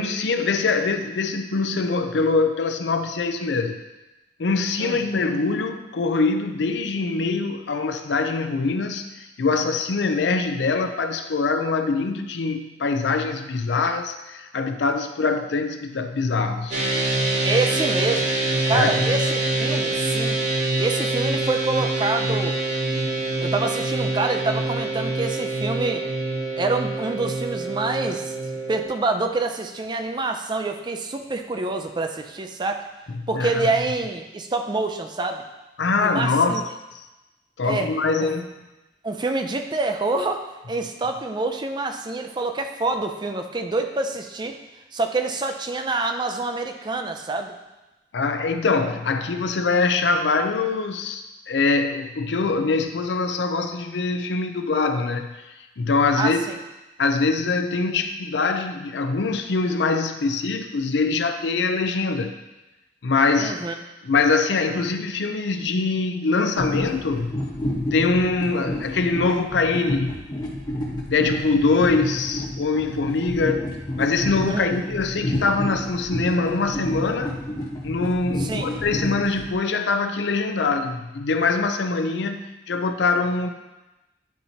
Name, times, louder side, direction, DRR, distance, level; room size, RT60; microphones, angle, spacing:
voice 1, 0.0-3.8 4.4-16.9 18.7-19.0 33.1-33.7 35.8-36.6 37.6-38.5 48.1-56.5 57.0-62.3 63.0-63.7 64.0-67.4 67.9-70.2 71.1-77.4 77.8-83.5, left 4 dB, 80° left, 7 dB, 0.5 m, -23 dB
sound 1, 16.7-28.9, right 2 dB, 40° right, 1.0 m, -25 dB
voice 2, 17.4-18.3 18.7-20.4 20.8-22.6 23.4-26.0 26.6-28.3 28.7-32.8 33.3-35.4 36.0-36.6 37.6-37.9 38.2-38.3 39.0-44.6 44.9-47.5 56.2-56.3 63.4-63.7 74.5-74.7 78.4-78.7, right 3 dB, 25° right, 6 dB, 0.4 m, -26 dB
sound 2, 66.6-79.5, left 1 dB, 25° left, 1.0 m, -30 dB
9.3 x 4.3 x 2.8 m, 1.0 s
head